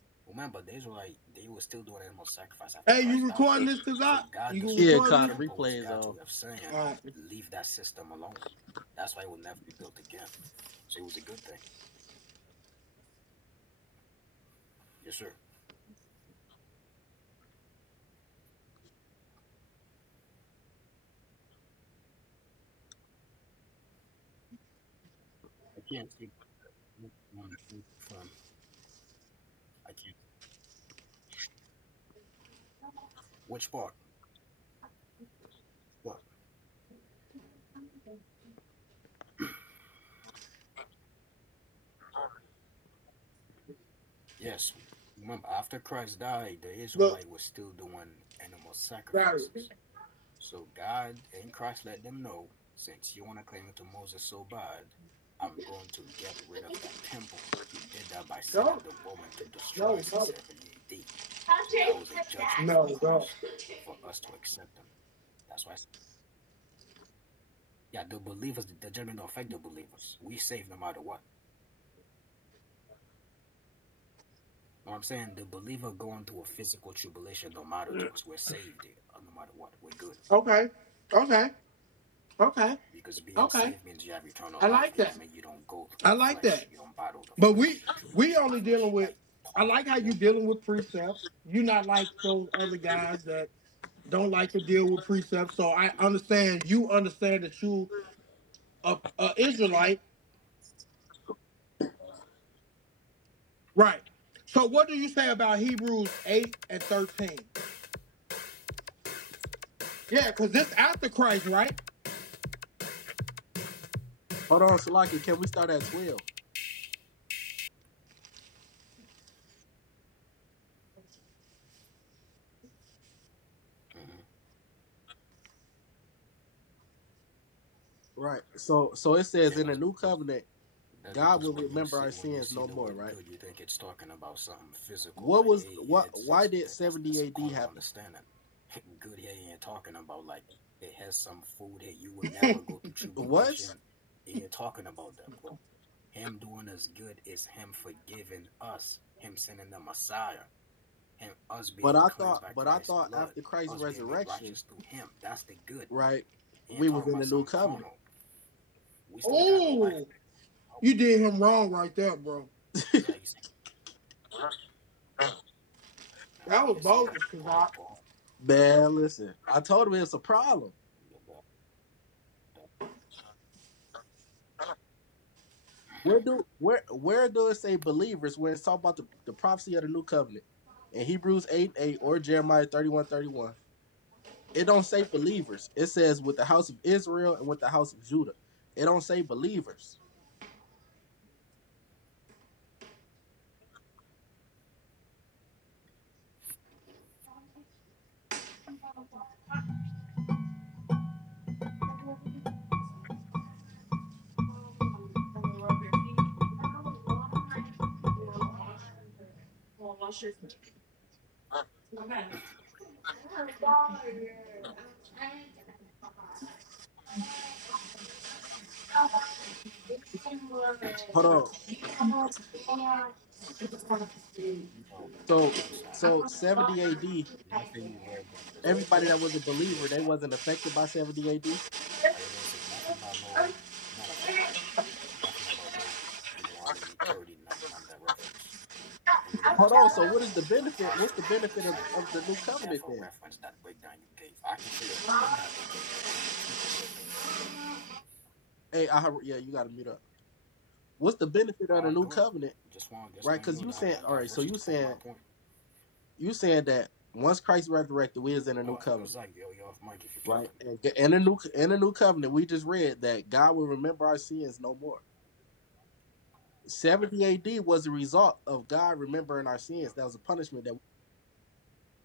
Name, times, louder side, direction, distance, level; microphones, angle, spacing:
voice 1, 0.3-3.5 4.0-6.8 7.1-8.4 8.9-11.6 14.9-15.4 25.7-26.3 26.6-28.4 29.8-30.1 31.3-31.5 33.5-33.9 36.0-36.4 39.4-40.5 44.4-44.9 45.2-49.7 50.4-55.0 55.4-61.1 61.6-63.3 63.8-64.9 65.5-65.8 67.9-71.2 74.8-80.2 82.9-89.1 89.4-90.2 95.9-96.1 108.9-109.0 110.2-110.3 123.9-124.3 129.5-130.2 130.9-138.2 138.7-140.4 140.8-143.8 144.3-145.6 146.1-150.5 151.2-153.3 153.7-155.9 156.7-158.0 159.1-160.0 160.7-160.8 163.0-163.3 166.4-168.0 171.0-171.4 172.5-172.7 175.9-176.2 196.4-196.6 198.7-198.8 212.1-212.7 220.8-221.1 224.7-225.1 225.6-226.0 227.4-228.7 229.5-230.4 232.1-233.5 233.9-234.4 235.1-236.0 236.3-238.5 239.2-242.1 242.4-247.3 251.7-252.2 252.7-255.2 258.6-260.5 269.7-270.0, right 2 dB, 10° right, 4.3 m, -44 dB
voice 2, 2.9-4.2 4.5-5.3 6.7-7.0 37.8-38.2 47.0-47.2 49.1-49.5 50.0-50.1 56.7-57.1 58.5-58.8 59.8-60.3 61.5-61.9 62.4-63.8 80.3-80.7 81.1-81.6 82.4-82.8 83.4-83.7 84.6-85.1 86.0-86.6 87.4-87.8 88.1-89.1 89.6-91.2 91.5-93.5 94.1-97.9 98.8-100.0 103.8-104.0 104.5-107.4 110.1-111.7 142.2-142.6 159.2-160.0 160.8-162.5 166.5-167.7 172.8-172.9 184.2-184.6 190.4-190.5 192.8-192.9 198.3-199.6 201.9-202.2 204.5-205.1 205.4-206.2 206.6-207.7 208.2-208.9 209.2-209.3 209.8-210.5 211.9-212.3 213.1-215.5 216.2-216.6 217.1-220.9 221.8-223.1 223.4-224.7 225.4-225.7 226.0-226.3 226.6-227.0 227.5-227.6 228.7-229.0 229.5-230.0 230.3-230.9 231.2-236.6 237.6-237.8 238.2-238.3 238.7-240.3 240.8-242.7 245.0-248.0, right 3 dB, 45° right, 1.9 m, -28 dB
voice 3, 4.8-6.1 42.1-42.3 57.5-57.6 77.9-78.1 92.0-92.3 92.6-93.1 97.9-98.1 101.8-102.2 114.5-116.2 128.2-130.4 131.1-133.1 135.2-137.7 143.2-143.5 151.8-153.3 153.5-154.2 155.9-156.2 156.7-157.8 162.7-163.1 164.3-164.6 165.2-165.4 166.2-166.3 168.4-170.7 174.6-174.7 176.0-180.4 180.9-183.5 184.5-188.3 188.8-189.7 211.5-211.6 213.0-213.1 214.6-214.7 221.1-221.5 225.3-225.5 226.0-227.2 228.6-231.6 236.6-236.7 237.0-237.1 238.1-238.2 239.6-243.0 248.7-250.0 251.0-252.5 253.2-255.0 256.2-256.9 257.1-259.0 260.3-265.0 266.6-270.8, left 3 dB, 85° left, 1.0 m, -27 dB
sound 1, 105.7-108.0 108.3-117.0 117.3-117.7, left 5 dB, 60° left, 4.8 m, -40 dB
sound 2, 199.5-209.1 209.4-209.5, equal, 5° left, 0.8 m, -34 dB
head